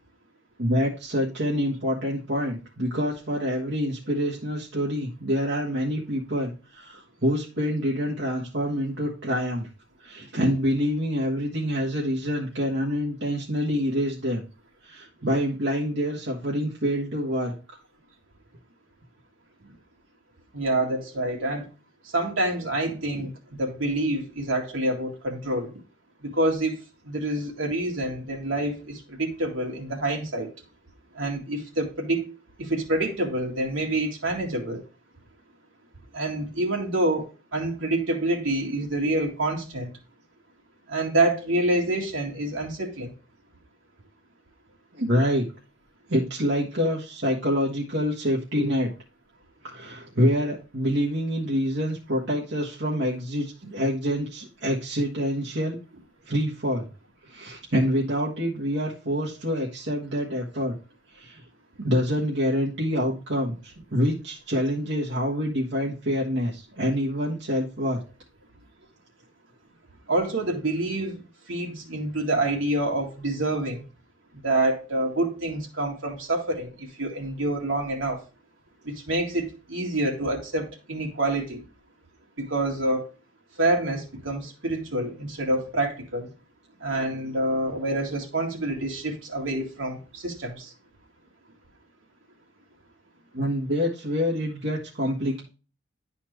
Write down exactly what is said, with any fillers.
That's such an important point because for every inspirational story, there are many people whose pain didn't transform into triumph, and believing everything has a reason can unintentionally erase them by implying their suffering failed to work. Yeah, that's right. And sometimes I think the belief is actually about control. Because if there is a reason, then life is predictable in the hindsight. And if the predict if it's predictable, then maybe it's manageable. And even though unpredictability is the real constant, and that realization is unsettling. Right. It's like a psychological safety net where believing in reasons protects us from exist, exist, existential free fall. And without it, we are forced to accept that effort doesn't guarantee outcomes, which challenges how we define fairness and even self worth. Also, the belief feeds into the idea of deserving, that uh, good things come from suffering if you endure long enough, which makes it easier to accept inequality because uh, fairness becomes spiritual instead of practical, and uh, whereas responsibility shifts away from systems. And that's where it gets complicated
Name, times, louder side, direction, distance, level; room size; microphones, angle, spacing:
voice 1, 0.6-9.7 10.0-14.4 14.8-17.5 44.9-45.5 46.1-48.9 49.6-55.8 56.3-56.9 57.3-60.8 61.1-61.4 61.8-68.0 93.3-95.4, equal, 60° right, 1.4 m, -26 dB
voice 2, 20.5-21.7 22.1-23.3 23.6-25.7 26.2-26.8 27.0-30.5 31.1-32.3 32.6-34.8 36.1-39.9 40.9-43.1 70.1-73.9 74.4-78.2 78.8-81.6 82.4-83.1 83.6-86.3 86.8-90.7, right 1 dB, 75° right, 2.1 m, -27 dB
10.0 x 4.3 x 3.1 m
head